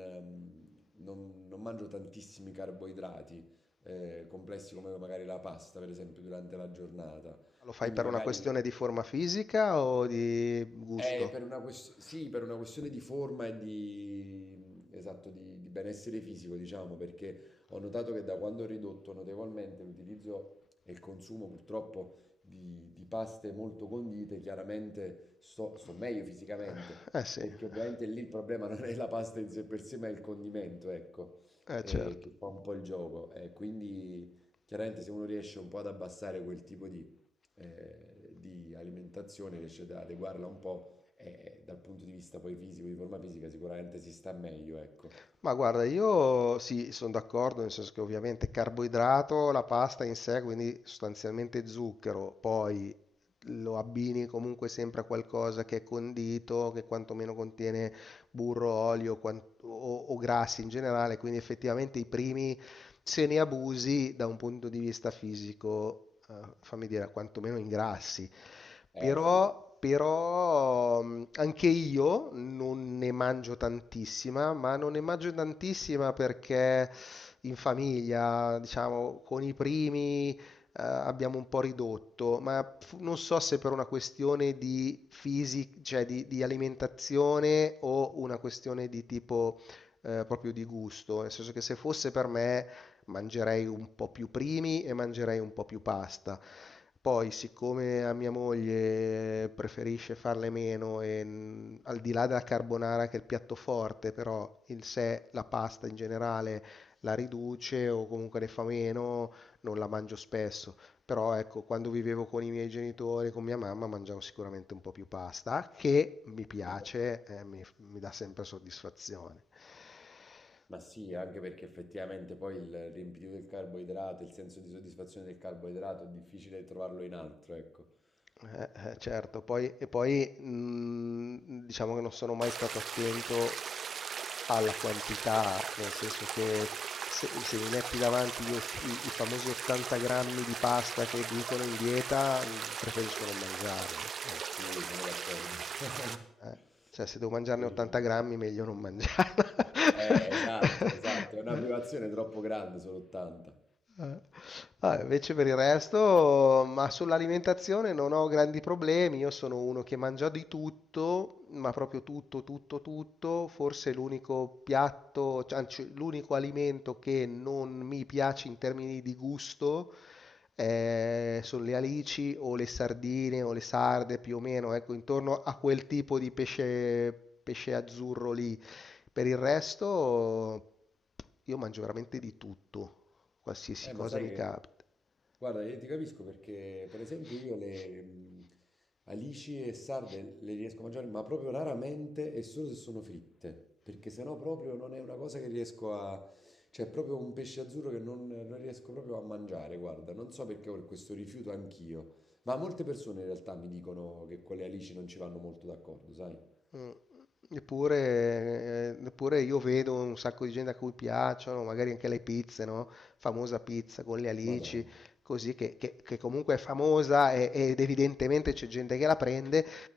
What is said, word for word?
Non, non mangio tantissimi carboidrati eh, complessi come magari la pasta, per esempio, durante la giornata. Lo fai Quindi per una magari questione di forma fisica o di è gusto? per una quest- sì, per una questione di forma e di, esatto, di, di benessere fisico, diciamo, perché ho notato che da quando ho ridotto notevolmente l'utilizzo e il consumo purtroppo di, di paste molto condite, chiaramente sto, sto meglio fisicamente, Eh sì, perché ovviamente lì il problema non è la pasta in sé per sé, ma è il condimento, ecco, eh eh, certo. che fa un po' il gioco. E quindi chiaramente se uno riesce un po' ad abbassare quel tipo di, eh, di alimentazione, riesce ad adeguarla un po', eh, dal punto di vista poi fisico, di forma fisica, sicuramente si sta meglio, ecco. Ma guarda, io sì, sono d'accordo, nel senso che ovviamente carboidrato, la pasta in sé, quindi sostanzialmente zucchero, poi lo abbini comunque sempre a qualcosa che è condito, che quantomeno contiene burro, olio quan- o, o grassi in generale, quindi effettivamente i primi, se ne abusi da un punto di vista fisico, eh, fammi dire, quantomeno ingrassi. Eh sì. Però, però mh, anche io non ne mangio tantissima, ma non ne mangio tantissima perché in famiglia, diciamo, con i primi eh, abbiamo un po' ridotto, ma f- non so se per una questione di fisica, cioè di, di alimentazione o una questione di tipo eh, proprio di gusto, nel senso che se fosse per me mangerei un po' più primi e mangerei un po' più pasta. Poi, siccome a mia moglie preferisce farle meno e mm, al di là della carbonara che è il piatto forte, però il sé, la pasta in generale la riduce o comunque ne fa meno, non la mangio spesso. Però ecco, quando vivevo con i miei genitori, con mia mamma, mangiavo sicuramente un po' più pasta, che mi piace, eh, mi, mi dà sempre soddisfazione. Ma sì, anche perché effettivamente poi il riempitivo del carboidrato, il senso di soddisfazione del carboidrato è difficile trovarlo in altro, ecco. Eh, eh, certo, poi, e poi mh, diciamo che non sono mai stato attento alla quantità, nel senso che se, se mi metti davanti gli o- i, i famosi ottanta grammi di pasta che dicono in dieta, mh, preferisco non mangiarli. Sì, sono d'accordo. Eh, eh. Cioè, se devo mangiarne ottanta Sì. grammi, meglio non mangiarla. Eh, esatto, esatto, è una privazione troppo grande, sono ottanta. Eh. Ah, invece per il resto, ma sull'alimentazione non ho grandi problemi. Io sono uno che mangia di tutto, ma proprio tutto, tutto, tutto. Forse l'unico piatto, cioè, anzi, l'unico alimento che non mi piace in termini di gusto eh, sono le alici o le sardine o le sarde, più o meno, ecco, intorno a quel tipo di pesce, pesce azzurro lì. Per il resto, io mangio veramente di tutto, qualsiasi Eh, ma cosa sai mi che, capita. guarda, io ti capisco perché, per esempio, io le mh, alici e sarde le riesco a mangiare, ma proprio raramente e solo se sono fritte, perché sennò proprio non è una cosa che riesco a... Cioè, è proprio un pesce azzurro che non, non riesco proprio a mangiare, guarda, non so perché ho questo rifiuto anch'io, ma molte persone in realtà mi dicono che con le alici non ci vanno molto d'accordo, sai? Mm. Eppure, eh, eppure io vedo un sacco di gente a cui piacciono, magari anche le pizze, no? Famosa pizza con le alici, Madonna. così che, che- che comunque è famosa e- ed evidentemente c'è gente che la prende,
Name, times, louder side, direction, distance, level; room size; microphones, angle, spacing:
voice 1, 0.0-3.5 3.8-7.4 7.8-8.5 11.0-20.6 20.9-22.1 22.4-27.1 27.4-34.4 34.7-37.1 37.6-45.1 68.9-69.4 116.7-116.8 120.7-127.9 144.5-146.2 146.5-146.9 147.6-148.0 150.0-153.5 183.8-184.5 185.4-188.5 189.1-202.1 202.4-206.4 214.4-214.9, left 1 dB, 20° left, 1.5 m, -42 dB
voice 2, 7.6-11.3 27.1-27.5 31.7-32.1 45.4-52.9 53.4-66.0 66.3-69.5 69.8-110.7 111.1-119.3 119.6-120.5 128.4-133.6 134.5-144.4 146.4-146.5 146.9-151.7 154.0-177.1 177.5-180.6 181.5-182.9 183.5-184.6 206.7-207.2 207.5-214.8 215.3-219.9, left 5 dB, 40° left, 0.4 m, -32 dB
sound 1, 132.4-146.2, right 6 dB, 50° right, 0.7 m, -38 dB
11.5 x 8.9 x 4.6 m
cardioid pair, 90°, 0 cm